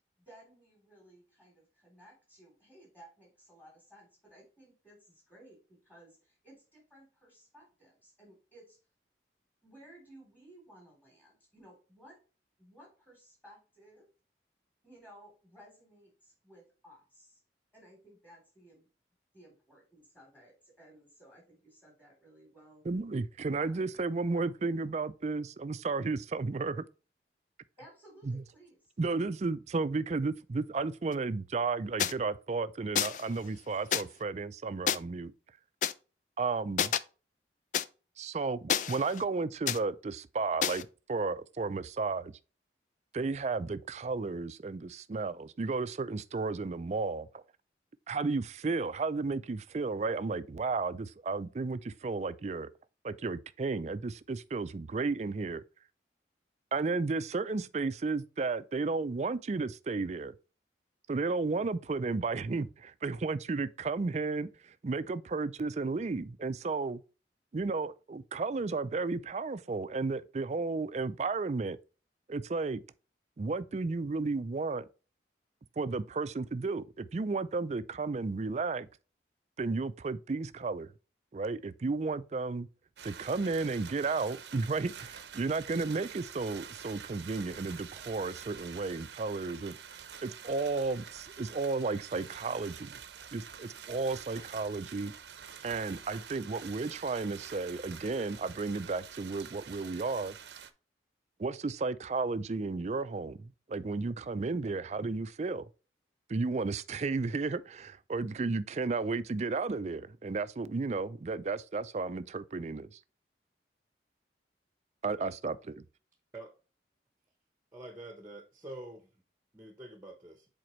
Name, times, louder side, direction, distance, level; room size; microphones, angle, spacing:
voice 1, 0.2-8.8 9.6-12.2 12.6-14.1 14.8-17.4 17.7-18.9 19.3-22.8 23.6-24.0 24.3-24.7 27.8-28.9, right 1 dB, 10° left, 3.3 m, -58 dB
voice 2, 22.9-26.8 28.3-28.4 29.0-35.3 36.4-36.9 38.2-42.3 43.1-47.4 48.1-52.7 53.0-55.6 56.7-60.3 61.1-67.0 67.5-71.8 72.3-72.8 73.4-74.9 75.8-78.9 79.6-80.9 81.3-82.7 83.0-89.8 90.2-93.0 93.3-95.1 95.6-100.4 101.4-105.6 106.3-113.0 115.0-115.8, right 3 dB, 40° right, 0.4 m, -33 dB
sound 1, 32.0-32.1 32.9-33.3 33.9-34.0 34.9-35.0 35.8-35.9 36.8-37.0 37.7-37.8 38.7-39.2 39.7-39.8 40.6-40.8, left 9 dB, 45° left, 0.3 m, -29 dB
sound 2, 83.0-100.7, right 7 dB, 75° right, 0.7 m, -48 dB
voice 3, 117.7-119.1 119.5-120.5, right 1 dB, 15° right, 0.9 m, -46 dB
7.6 x 4.3 x 3.1 m
head